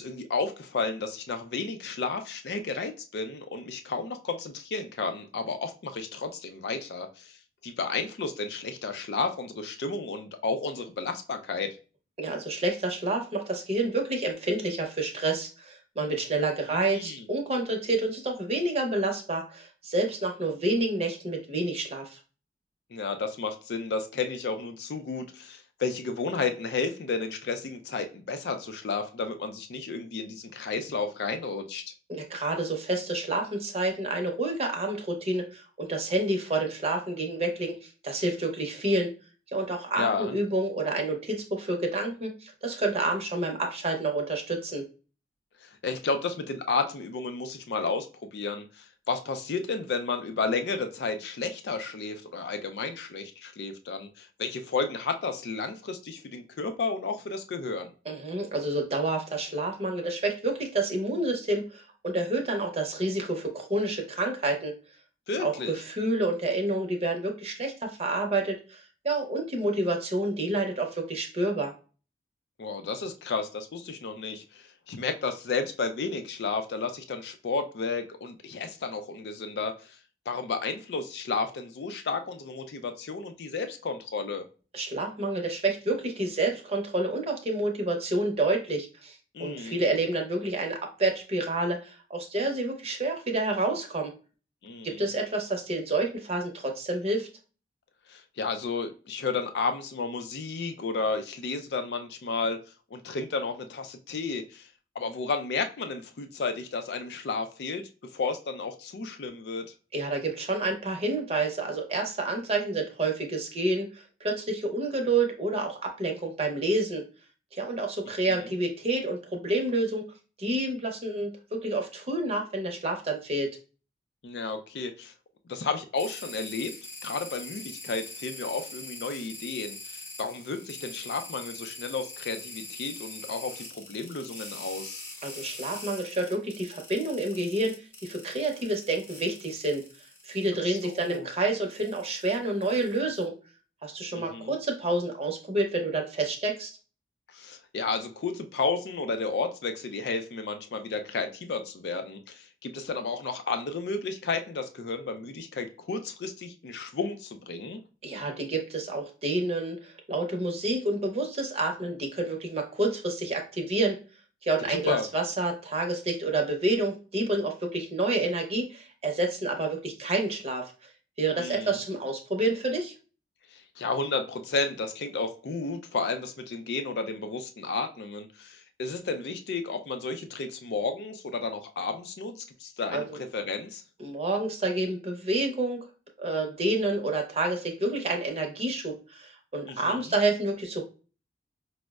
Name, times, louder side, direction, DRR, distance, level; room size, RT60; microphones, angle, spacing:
voice 1, 0.0-7.4 7.6-11.8 16.7-17.3 22.9-31.8 40.0-40.3 45.6-48.1 48.3-57.9 65.3-65.7 72.6-80.0 80.3-84.4 89.3-89.8 94.6-95.1 98.1-102.6 102.9-104.7 105.0-109.7 124.2-125.1 125.5-126.7 127.0-135.0 140.7-141.3 144.2-144.5 147.3-157.8 164.6-165.1 171.4-171.8 173.5-183.1 183.3-183.8 189.7-190.1, left 4 dB, 70° left, 7 dB, 0.4 m, -32 dB
voice 2, 12.2-22.2 32.1-39.1 39.5-44.8 58.1-64.7 65.4-71.7 84.7-94.1 94.8-97.3 109.9-117.0 117.5-120.1 120.4-123.6 135.2-139.8 140.2-143.3 143.8-146.7 158.0-164.0 164.4-170.7 171.2-172.9 182.9-183.2 184.0-185.8 186.2-190.8, right 2 dB, 35° right, 3 dB, 0.7 m, -29 dB
sound 1, 126.0-140.5 140.8-141.2 141.7-143.2, left 2 dB, 15° left, 0.7 m, -43 dB
5.1 x 2.0 x 2.2 m, 0.35 s
head